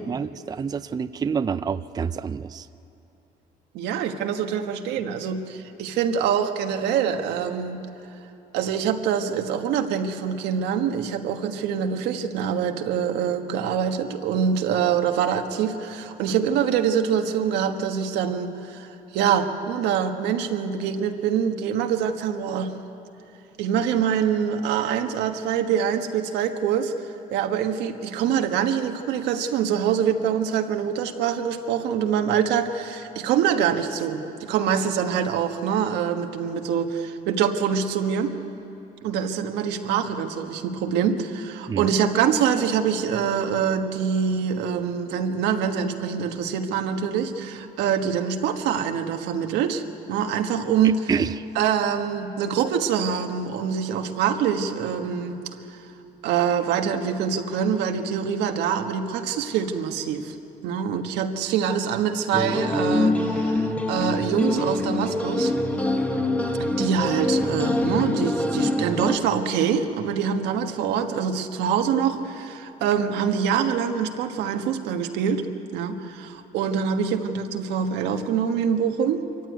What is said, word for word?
Mal ist der Ansatz von den Kindern dann auch ganz anders. Ja, ich kann das total verstehen. Also, ich finde auch generell, ähm also, ich habe das jetzt auch unabhängig von Kindern. Ich habe auch ganz viel in der Geflüchtetenarbeit, äh, äh, gearbeitet und, äh oder war da aktiv. Und ich habe immer wieder die Situation gehabt, dass ich dann, ja, ne, da Menschen begegnet bin, die immer gesagt haben: „Boah, ich mache hier meinen A eins, A zwei, B eins, B zwei Kurs, ja, aber irgendwie ich komme halt gar nicht in die Kommunikation. Zu Hause wird bei uns halt meine Muttersprache gesprochen und in meinem Alltag ich komme da gar nicht zu.“ Die kommen meistens dann halt auch, ne, äh, mit dem mit so mit Jobwunsch zu mir. Und da ist dann immer die Sprache ganz häufig 'n Problem. Und Mhm. ich habe ganz häufig habe ich, äh, äh, die, ähm, wenn ne, wenn sie entsprechend interessiert waren natürlich, äh, die dann Sportvereine da vermittelt, ne, einfach um, ähm, 'ne Gruppe zu haben, um sich auch sprachlich, ähm, äh, weiterentwickeln zu können, weil die Theorie war da, aber die Praxis fehlte massiv, ne? Und ich habe das fing alles an mit zwei, äh, äh, Jungs aus Damaskus, die halt, äh, ne, die die deren Deutsch war okay, aber die haben damals vor Ort, also zu zu Hause noch, ähm, haben die jahrelang in Sportvereinen Fußball gespielt, ja. Und dann habe ich hier Kontakt zum VfL aufgenommen hier in Bochum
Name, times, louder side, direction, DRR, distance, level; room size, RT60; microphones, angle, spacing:
voice 1, 0.0-2.7 41.7-41.9 51.1-51.5, right 6 dB, 25° right, 12 dB, 0.4 m, -27 dB
voice 2, 3.7-7.8 8.5-22.7 23.6-26.9 27.3-38.4 39.0-49.8 50.1-51.1 51.5-55.4 56.2-60.3 60.6-65.5 66.6-75.5 75.7-79.2, right 7 dB, 90° right, 5 dB, 1.4 m, -25 dB
sound 1, 62.3-69.2, left 1 dB, 10° left, 1.4 m, -24 dB
24.5 x 15.0 x 9.4 m, 2.9 s
cardioid pair, 110°, 17 cm